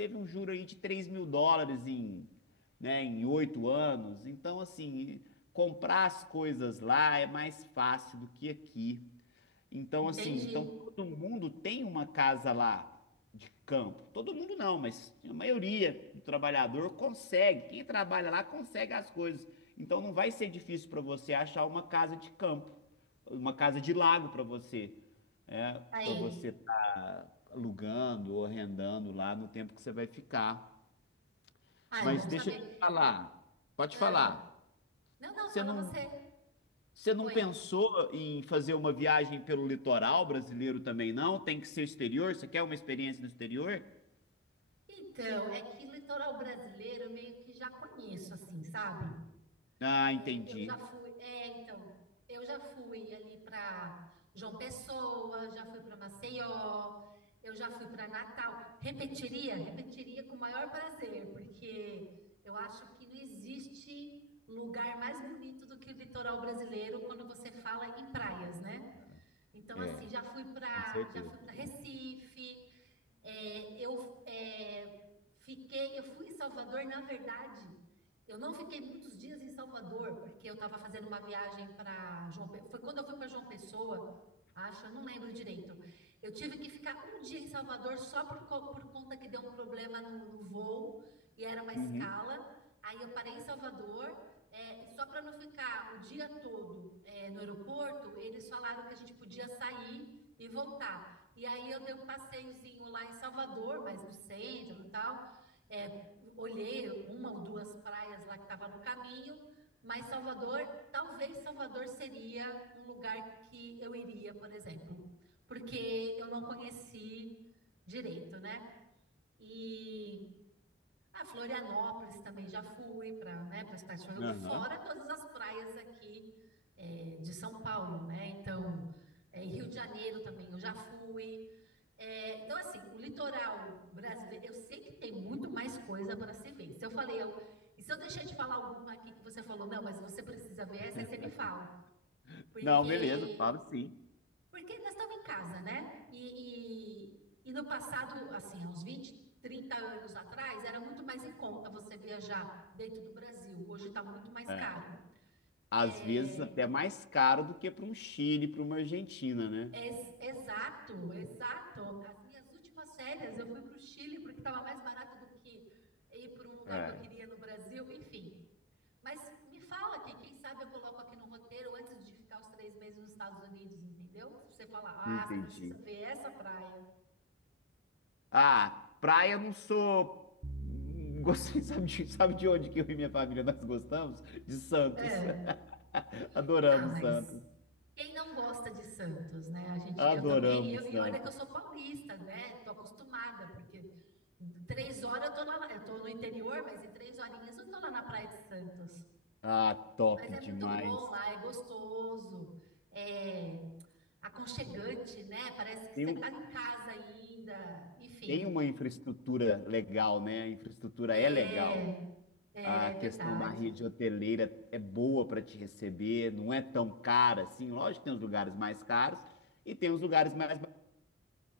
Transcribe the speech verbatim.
teve um juro aí de três mil dólares em, né, em oito anos. Então, assim, comprar as coisas lá é mais fácil do que aqui. Então, assim, então, todo mundo tem uma casa lá de campo. Todo mundo não, mas a maioria do trabalhador consegue. Quem trabalha lá consegue as coisas. Então, não vai ser difícil para você achar uma casa de campo, uma casa de lago para você, é, para você estar tá alugando ou arrendando lá no tempo que você vai ficar. Ai, mas deixa eu te falar. Pode falar. Não, não, você não... você. Você não Oi. pensou em fazer uma viagem pelo litoral brasileiro também, não? Tem que ser exterior? Você quer uma experiência no exterior? Então, é que litoral brasileiro eu meio que já conheço, assim, sabe? Ah, entendi. Eu já fui, é, então, eu já fui ali para João Pessoa, já fui para Maceió, eu já fui para Natal. Repetiria? Repetiria com o maior prazer, porque eu acho que não existe lugar mais bonito do que o litoral brasileiro quando você fala em praias, né? Então, é, assim, já fui para já fui para Recife, é, eu é, fiquei, eu fui em Salvador, na verdade, eu não fiquei muitos dias em Salvador, porque eu estava fazendo uma viagem para João Pessoa, foi quando eu fui para João Pessoa, acho, eu não lembro direito. Eu tive que ficar um dia em Salvador só por, por conta que deu um problema no, no voo, e era uma uhum. escala. Aí eu parei em Salvador, é, só para não ficar o dia todo é, no aeroporto, eles falaram que a gente podia sair e voltar. E aí eu dei um passeiozinho lá em Salvador, mas no centro e tal. É, olhei uma ou duas praias lá que estavam no caminho, mas Salvador, talvez Salvador seria um lugar que eu iria, por exemplo, porque eu não conheci direito, né? E... a Florianópolis também já fui para, né, para estar jogando uhum. fora todas as praias aqui é, de São Paulo, né? Então, é, Rio de Janeiro também eu já fui. É, então, assim, o litoral brasileiro, eu sei que tem muito mais coisa para se ver. Se eu falei, eu, e se eu deixei de falar alguma aqui que você falou, não, mas você precisa ver essa, aí você me fala. Porque, não, beleza, falo sim. Porque nós estamos em casa, né? E, e, e no passado, assim, uns vinte, trinta anos atrás, era muito mais em conta você viajar dentro do Brasil. Hoje está muito mais é. caro. Às é... vezes até mais caro do que para um Chile, para uma Argentina, né? É, exato, exato. As minhas últimas férias eu fui para o Chile porque estava mais barato do que ir para um lugar é. que eu queria no Brasil, enfim. Mas me fala que quem sabe eu coloco aqui no roteiro antes de ficar os três meses nos Estados Unidos, entendeu? Você falar, ah, você precisa ver essa praia. Ah, praia eu não sou... Gostei, sabe de, sabe de onde que eu e minha família nós gostamos? De Santos. É. Adoramos ah, Santos. Quem não gosta de Santos, né? A gente, Adoramos eu também, eu, e olha que eu sou paulista, né? Tô acostumada, porque três horas eu tô lá, eu tô no interior, mas em três horinhas eu tô lá na praia de Santos. Ah, top mas é demais. Muito bom lá, é gostoso, é... aconchegante, né? Parece que tem você está um... em casa ainda, enfim. Tem uma infraestrutura legal, né? A infraestrutura é, é legal. É, a questão verdade. da rede hoteleira é boa para te receber, não é tão cara assim. Lógico que tem os lugares mais caros e tem os lugares mais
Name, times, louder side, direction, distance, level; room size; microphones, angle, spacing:
voice 1, 0.0-2.3 2.8-5.2 5.5-9.0 9.7-10.7 11.0-12.9 13.7-16.0 16.3-19.4 19.8-22.6 23.3-24.9 25.5-30.6 32.0-32.4 32.8-33.3 33.8-34.4 35.6-35.9 37.0-43.8 49.8-50.7 69.8-70.0 70.9-71.3 91.8-92.1 124.2-124.6 140.9-141.1 142.3-143.9 154.5-154.7 155.7-159.7 166.7-167.0 175.1-175.8 178.3-178.7 179.0-180.2 180.6-185.0 185.2-185.3 185.9-187.4 190.0-191.1 199.4-201.0 206.0-206.2 208.3-211.8 212.6-219.2 219.7-220.7, left 4 dB, 60° left, 0.8 m, -33 dB
voice 2, 10.2-10.6 25.9-26.3 31.9-32.6 33.9-34.3 35.2-36.1 37.2-37.4 44.9-49.1 50.1-51.9 52.3-53.9 54.3-56.9 57.4-62.0 62.4-64.1 64.5-68.8 69.5-72.8 73.2-74.9 75.4-77.7 78.3-84.0 84.5-90.9 91.4-92.4 92.8-94.2 94.5-100.1 100.4-101.0 101.4-105.2 105.7-109.4 109.8-115.0 115.5-117.3 117.9-118.6 119.4-120.3 121.1-126.3 126.8-128.8 129.3-131.4 132.0-137.5 137.8-141.7 142.5-143.5 144.5-147.1 147.4-149.1 149.4-154.9 155.8-156.5 159.7-165.6 166.1-168.3 169.0-174.3 174.6-176.8 185.0-185.3 186.7-187.1 188.0-193.9 194.4-199.0 200.1-202.5 202.9-203.7 204.2-208.5 211.1-212.0 212.5-213.8, right 2 dB, 65° right, 3.9 m, -42 dB
sound 1, 180.4-187.5, right 2 dB, 45° right, 0.7 m, -47 dB
21.0 x 20.0 x 6.9 m
head